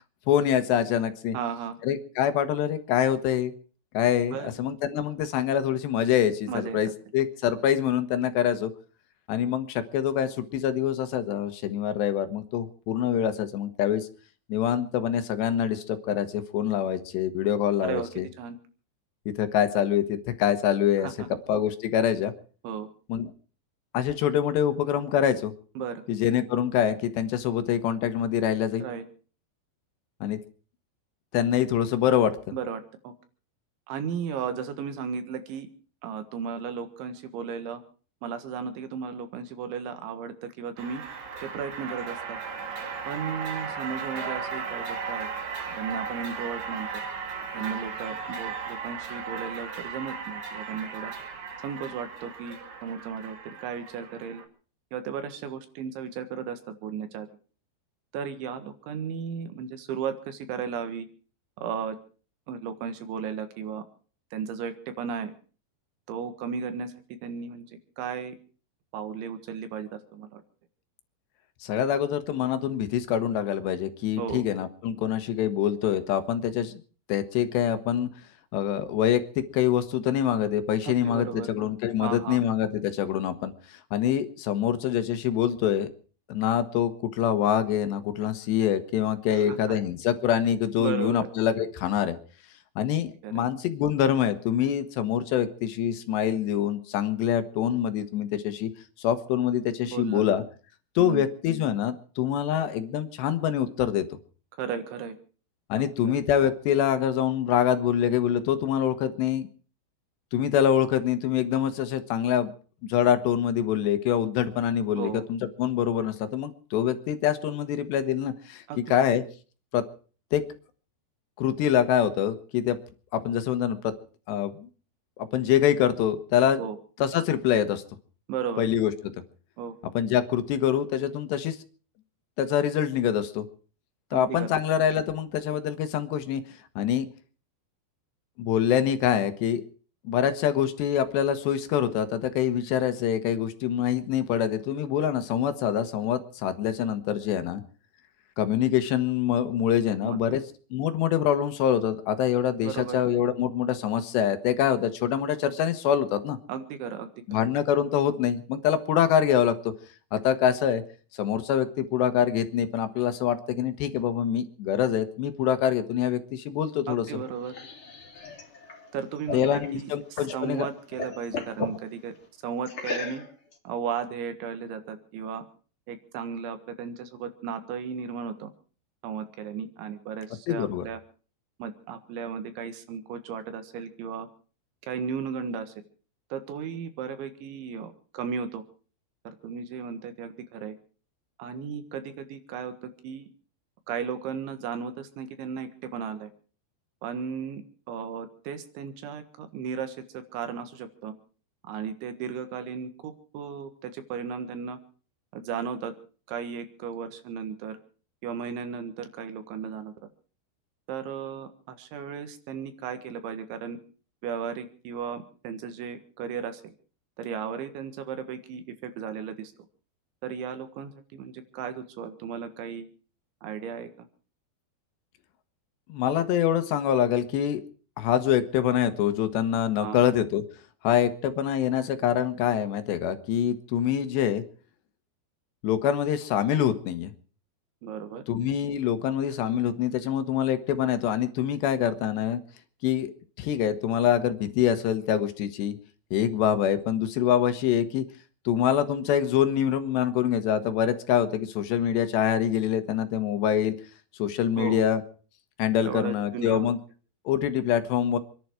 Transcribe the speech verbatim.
Phone यायचा अचानकशी. हां, हां. "अरे, काय पाठवलं रे? काय होतंय? काय आहे?" बरं. असं मग त्यांना मग ते सांगायला थोडीशी मजा यायची. मजा सरप्राईज येतात. ते एक सरप्राईज म्हणून त्यांना करायचो आणि मग शक्यतो काय सुट्टीचा दिवस असायचा शनिवार, रविवार. मग तो पूर्ण वेळ असायचा. मग त्यावेळेस निवांतपणे सगळ्यांना डिस्टर्ब करायचे, फोन लावायचे, व्हिडिओ कॉल अरे वाह! लावायचे. किती छान. इथं काय चालू आहे, तिथं काय चालू आहे, अशा गप्पा गोष्टी करायच्या. हो. मग असे छोटे-मोठे उपक्रम करायचो, बरं. की जेणेकरून काय आहे, की त्यांच्यासोबतही कॉन्टॅक्टमध्ये राहिलं जाईल राईट. आणि त्यांनाही थोडंसं बरं वाटतं. बरं वाटतं. ओके. आणि अ, जसं तुम्ही सांगितलं, की अ, तुम्हाला लोकांशी बोलायला मला असं जाणवतं, की तुम्हाला लोकांशी बोलायला आवडतं किंवा तुम्ही ते प्रयत्न करत असता. पण समाजामध्ये असेही काही लोकं आहेत, ज्यांना आपण इंट्रोव्हर्ट म्हणतो. त्यांना लोकं बो लोकांशी बोलायला लवकर जमत नाही किंवा त्यांना थोडा संकोच वाटतो, की समोरचा माझ्याबद्दल काय विचार करेल किंवा ते बऱ्याचशा गोष्टींचा विचार करत असतात बोलण्याच्या आधी. तर या लोकांनी म्हणजे सुरुवात कशी करायला हवी अ, लोकांशी बोलायला किंवा त्यांचा जो एकटेपणा आहे, तो कमी करण्यासाठी त्यांनी म्हणजे काय पावले उचलली पाहिजेत असं तुम्हाला वाटतंय? सगळ्यात अगोदर तर मनातून भीतीच काढून टाकायला पाहिजे, की हो, ठीक आहे ना, आपण कोणाशी काही बोलतोय, तर आपण त्याच्या त्याचे काही आपण अ, वैयक्तिक काही वस्तू तर नाही मागत आहे, पैसे नाही अगदी मागत बरोबर. त्याच्याकडून, काही हां, मदत हां. नाही मागत आहे त्याच्याकडून आपण. आणि समोरचं ज्याच्याशी बोलतोय, ना तो कुठला वाघ आहे, ना कुठला सिंह आहे किंवा काही एखादा हिंसक प्राणी की जो येऊन बरोबर. आपल्याला काही खाणार आहे. आणि अगदी खरं आहे. मानसिक गुणधर्म आहे. तुम्ही समोरच्या व्यक्तीशी स्माईल देऊन, चांगल्या टोनमध्ये तुम्ही त्याच्याशी सॉफ्ट टोनमध्ये त्याच्याशी बोललात. बोला. तो हं. व्यक्ती जो आहे ना, तुम्हाला एकदम छानपणे उत्तर देतो. खरं आहे, खरं आहे. आणि अगदी तुम्ही त्या व्यक्तीला अगर जाऊन रागात बोलले, काही बोलले, तो तुम्हाला ओळखत नाही. तुम्ही त्याला ओळखत नाही. तुम्ही एकदमच अशा चांगल्या जडा टोनमध्ये बोलले किंवा उद्धटपणाने बोलले हो, किंवा तुमचा टोन बरोबर नसला, तर मग तो व्यक्ती त्याच टोनमध्ये रिप्लाय देईल ना, की अगदी काय आहे, खरं आहे. प्रत्येक कृतीला काय होतं, की त्या आपण जसं म्हणतो ना, प्रत अ, आपण जे काही करतो त्याला हो, तसाच रिप्लाय येत असतो. बरोबर. पहिली गोष्ट तर. हो, आपण ज्या कृती करू त्याच्यातून तशीच त्याचा रिझल्ट निघत असतो. तर अगदी आपण खरं आहे. चांगलं राहिलं तर मग त्याच्याबद्दल काही संकोच नाही आणि बोलल्याने काय आहे, की बऱ्याचशा गोष्टी आपल्याला सोयीस्कर होतात. आता काही विचारायचं आहे, काही गोष्टी माहीत नाही पडत आहे. तुम्ही बोला ना, संवाद साधा. संवाद साधल्याच्या नंतर जे आहे ना, कम्युनिकेशन म मुळे जे आहे ना, महत्वाचं. बरेच मोठमोठे प्रॉब्लेम सॉल्व्ह होतात. आता एवढ्या बरोबर देशाच्या आहे. एवढ्या मोठमोठ्या समस्या आहेत, ते काय होतात, छोट्या-मोठ्या चर्चांनीच सॉल्व्ह होतात ना. अगदी खरं, अगदी खरं. भांडणं करून तर होत नाही. मग त्याला पुढाकार घ्यावा लागतो. आता कसं आहे, समोरचा व्यक्ती पुढाकार घेत नाही, पण आपल्याला असं वाटतं, की नाही ठीक आहे बाबा, मी गरज आहे, मी पुढाकार घेतो आणि या व्यक्तीशी बोलतो अगदी थोडंसं. बरोबर. तर तुम्ही तर याला म्हटलात, की निःसंकोचपणे संवाद केला पाहिजे कारण कधी-कधी संवाद केल्याने अ, वाद हे टळले जातात किंवा एक चांगलं आपलं त्यांच्यासोबत नातंही निर्माण होतं संवाद केल्याने आणि अगदी बऱ्याचशा बरोबर. आपल्या मध आपल्यामध्ये काही संकोच वाटत असेल किंवा काही न्यूनगंड असेल, तर तोही बऱ्यापैकी अ, कमी होतो. तर तुम्ही जे म्हणताय ते अगदी खरं आहे. आणि कधी-कधी काय होतं, की काही लोकांना जाणवतच नाही, की त्यांना एकटेपणा आलाय. पण अ, तेच त्यांच्या एक निराशेचं कारण असू शकतं आणि ते दीर्घकालीन खूप अ, त्याचे परिणाम त्यांना जाणवतात. काही एक वर्षानंतर किंवा महिन्यानंतर काही लोकांना जाणवतात. तर अ, अशा वेळेस त्यांनी काय केलं पाहिजे? कारण व्यावहारिक किंवा त्यांचं जे करिअर असेल, तर यावरही त्यांचा बऱ्यापैकी इफेक्ट झालेला दिसतो. तर या लोकांसाठी म्हणजे काय सुचवाल? तुम्हाला काही आयडिया आहे का? मला तर एवढंच सांगावं लागेल, की हा जो एकटेपणा येतो, जो त्यांना हां, नकळत येतो, हा एकटेपणा येण्याचं कारण काय आहे माहिती आहे का? की तुम्ही जे लोकांमध्ये सामील होत नाहीये. बरोबर. तुम्ही लोकांमध्ये सामील होत नाही, त्याच्यामुळे तुम्हाला एकटेपणा येतो आणि तुम्ही काय करता ना, की ठीक आहे, तुम्हाला अगर भीती असेल त्या गोष्टीची, ही एक बाब आहे. पण दुसरी बाब अशी आहे, की तुम्हाला तुमचा एक झोन निर्माण करून घ्यायचा. आता बरेच काय होतं, की सोशल मीडियाच्या आहारी गेलेले आहेत. त्यांना ते मोबाईल, सोशल हो, मीडिया हँडल तेवढ्याच करणं किंवा मग दुनियामध्ये. ओ-टी-टी प्लॅटफॉर्मवर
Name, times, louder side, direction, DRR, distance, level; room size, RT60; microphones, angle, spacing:
voice 1, 0.3-1.4 1.8-3.5 3.9-6.9 7.1-8.7 9.3-14.1 14.5-18.3 19.4-21.1 21.5-22.3 23.1-23.3 23.9-25.5 26.1-28.8 30.2-30.4 31.3-32.4 71.6-76.8 77.1-78.1 78.5-85.9 86.3-92.2 92.8-98.7 99.0-100.4 101.0-104.1 105.7-109.5 110.3-112.5 112.8-119.2 119.7-119.8 120.3-120.4 121.4-122.8 123.1-123.9 124.3-124.7 125.2-126.6 127.0-127.8 128.6-129.1 129.9-131.6 132.4-133.5 134.1-136.4 136.8-137.1 138.4-139.6 140.0-147.6 148.4-150.4 150.7-156.4 157.3-159.7 160.1-160.8 161.1-167.2 169.3-170.7 180.5-180.8 225.9-227.6 228.0-230.4 230.8-234.4 235.6-237.1 238.3-242.4 242.8-243.1 243.4-245.8 246.1-248.0 248.5-253.7 254.2-255.0 255.6-256.8 257.3-258.2, left 10 dB, 75° left, 9 dB, 3.3 m, -25 dB
voice 2, 1.3-1.8 4.3-4.5 6.5-6.8 17.8-18.1 18.4-18.6 21.0-21.3 22.6-22.9 25.8-26.0 28.8-29.1 32.5-33.1 33.9-35.7 36.0-37.8 38.2-41.0 41.4-42.4 43.1-45.3 45.7-47.0 47.5-51.1 51.6-54.4 54.9-57.3 58.1-61.1 61.6-62.0 62.5-63.8 64.3-65.3 66.1-66.9 67.2-67.7 68.0-68.4 68.9-70.4 74.2-74.4 80.9-81.5 82.0-82.4 89.3-89.8 90.8-91.3 93.2-93.3 99.9-100.2 101.0-101.2 104.6-105.2 106.0-106.1 115.0-115.2 118.7-119.2 126.6-126.8 128.3-128.7 129.6-129.7 134.1-134.5 150.0-150.4 152.6-153.0 156.5-157.1 166.9-167.5 168.9-172.1 172.4-173.3 173.7-175.4 175.9-178.5 179.0-181.0 181.6-184.3 184.9-185.7 186.3-188.6 189.3-190.8 191.4-193.3 193.9-196.3 197.0-197.6 197.9-201.1 201.7-204.8 205.3-205.9 206.3-207.8 208.2-209.9 210.9-213.8 214.2-216.7 217.2-219.5 220.2-222.9 223.4-224.1 229.8-230.0 237.8-238.2 254.6-254.9 255.8-256.7, right 7 dB, 85° right, 9 dB, 4.1 m, -35 dB
sound 1, 40.8-54.5, right 6 dB, 55° right, 3.5 m, -36 dB
sound 2, 167.0-170.4 170.7-171.8 172.7-173.5, left 3 dB, 30° left, 3.5 m, -36 dB
27.0 x 11.0 x 4.7 m, 0.39 s
omnidirectional pair, 5.2 m